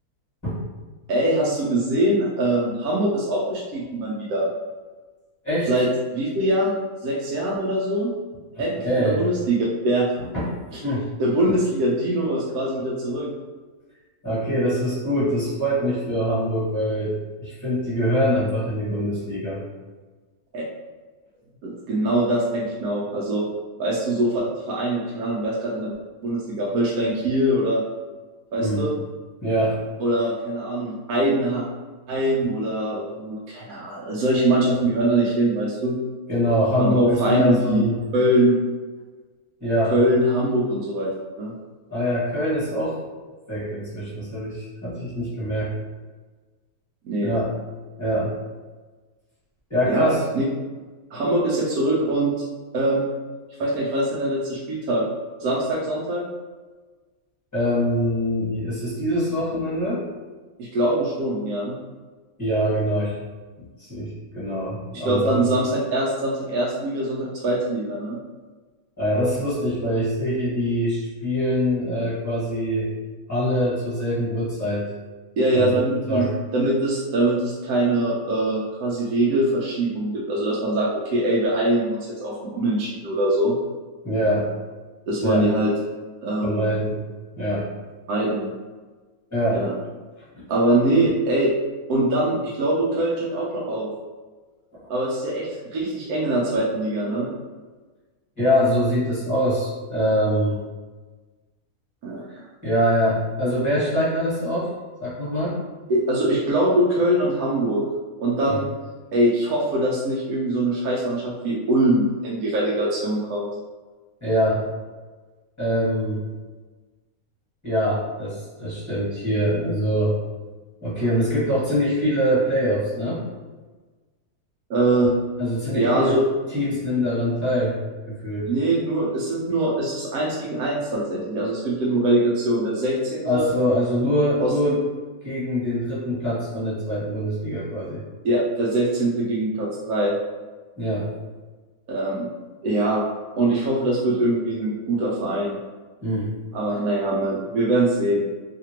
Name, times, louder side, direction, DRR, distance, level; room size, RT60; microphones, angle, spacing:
voice 1, 1.1-4.5 5.7-6.7 7.0-8.1 8.6-10.1 10.7-10.8 11.2-13.3 20.5-20.6 21.6-23.4 23.8-25.9 26.2-27.8 28.5-28.9 30.0-31.6 32.1-36.0 36.8-37.8 38.1-38.6 39.9-41.5 47.0-47.3 49.8-50.4 51.1-52.3 52.7-53.1 53.6-55.0 55.4-56.2 60.6-61.7 64.9-68.2 75.4-76.3 76.5-83.6 85.1-85.7 86.2-86.7 88.1-88.5 89.5-89.7 90.5-91.5 91.9-93.9 94.9-97.3 102.0-102.2 105.9-107.8 108.2-108.6 109.1-113.5 124.7-125.2 125.7-126.2 128.5-133.5 134.4-134.8 138.2-140.2 141.9-142.3 142.6-143.1 143.4-145.6 146.5-148.2, right 1 dB, 75° right, -4 dB, 1.0 m, -23 dB
voice 2, 8.8-9.2 10.3-10.5 10.8-11.0 14.2-17.1 17.4-19.6 28.6-28.8 29.4-29.8 36.3-38.0 39.6-39.9 41.9-43.0 43.5-45.7 47.2-47.5 48.0-48.3 49.7-50.2 57.5-60.0 62.4-63.1 63.8-65.4 69.0-72.9 73.3-74.9 75.5-76.3 84.0-84.5 85.2-85.5 86.4-87.0 87.4-87.7 89.3-89.6 90.3-90.4 98.4-100.6 102.6-104.7 105.0-105.6 108.5-108.6 114.2-114.6 115.6-116.2 117.6-120.2 120.8-123.2 125.4-126.2 126.5-127.8 128.1-128.5 133.2-134.8 135.2-138.0 140.8-141.1 146.0-146.3, equal, 10° left, -10 dB, 1.3 m, -24 dB
2.8 x 2.5 x 2.8 m, 1.3 s
omnidirectional pair, 1.6 m